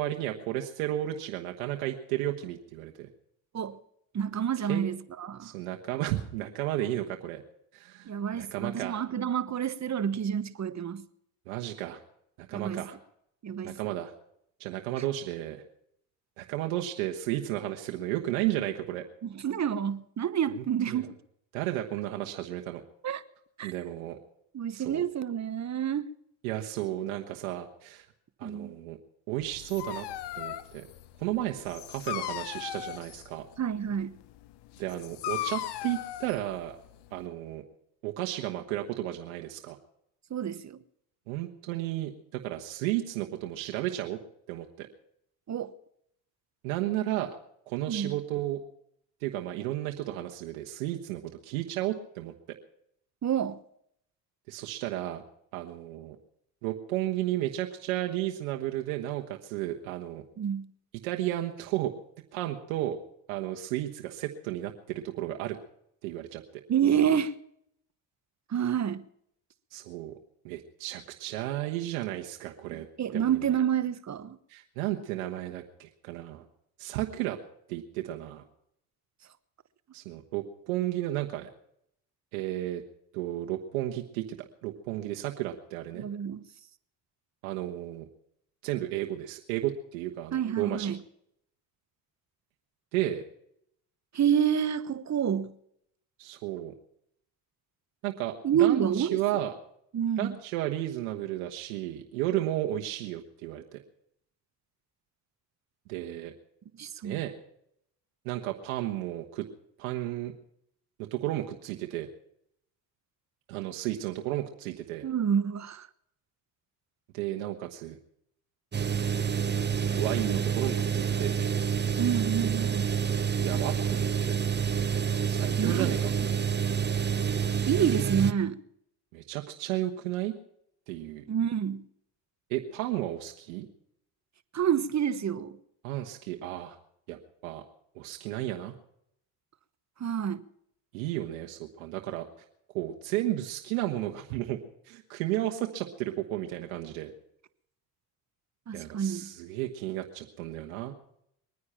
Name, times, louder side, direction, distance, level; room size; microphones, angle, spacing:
voice 1, 0.0-3.1 4.6-4.9 5.4-7.4 7.7-9.0 11.5-12.0 12.4-13.0 13.6-14.1 14.6-15.6 16.4-19.0 20.5-21.1 21.5-22.8 23.6-24.2 24.7-25.0 26.4-28.0 28.4-29.0 29.3-30.1 30.3-30.9 31.2-33.4 34.8-36.8 37.1-37.6 38.0-39.8 41.3-44.2 44.5-44.9 46.6-47.4 47.7-48.6 49.2-52.6 54.5-55.2 55.5-56.2 56.6-60.2 61.0-61.9 62.3-63.0 63.3-65.6 66.0-66.4 69.7-70.1 70.4-72.8 73.1-73.4 74.5-76.4 76.8-77.4 77.7-78.4 79.9-81.5 82.3-82.8 83.1-84.2 84.6-86.0 87.4-88.1 88.6-90.9 92.9-93.2 96.2-96.7 98.0-99.6 100.2-103.8 105.9-106.3 107.0-107.3 108.2-109.4 109.8-110.3 111.1-112.1 113.5-115.1 117.1-118.0 120.0-121.3 123.4-124.1 125.3-126.4 129.1-130.3 130.9-131.2 132.5-133.7 135.8-136.8 137.1-137.6 137.9-138.7 140.9-142.3 142.7-144.6 144.8-147.1 148.7-150.9, right 14 dB, 90° right, 1.3 m, -33 dB
voice 2, 4.1-5.5 8.1-11.0 12.5-12.9 13.4-13.8 15.0-15.1 19.2-21.1 23.0-23.2 23.6-23.7 24.5-26.1 28.4-28.7 33.6-34.2 40.3-40.8 45.5-45.7 47.9-48.1 53.2-53.6 60.4-60.7 66.7-67.3 68.5-69.1 72.7-74.4 86.0-86.5 90.3-91.0 94.1-95.5 98.4-99.2 99.9-100.4 106.8-107.2 115.0-115.9 122.0-122.9 125.6-125.9 126.2-126.3 127.7-128.6 131.3-131.8 134.5-135.6 140.0-140.4 148.7-149.3, right 8 dB, 40° right, 1.2 m, -28 dB
Dog, 29.4-37.2, left 13 dB, 65° left, 1.2 m, -38 dB
sound 1, 118.7-128.3, right 7 dB, 25° right, 0.9 m, -28 dB
22.5 x 9.7 x 5.8 m
supercardioid pair, 75°, 43 cm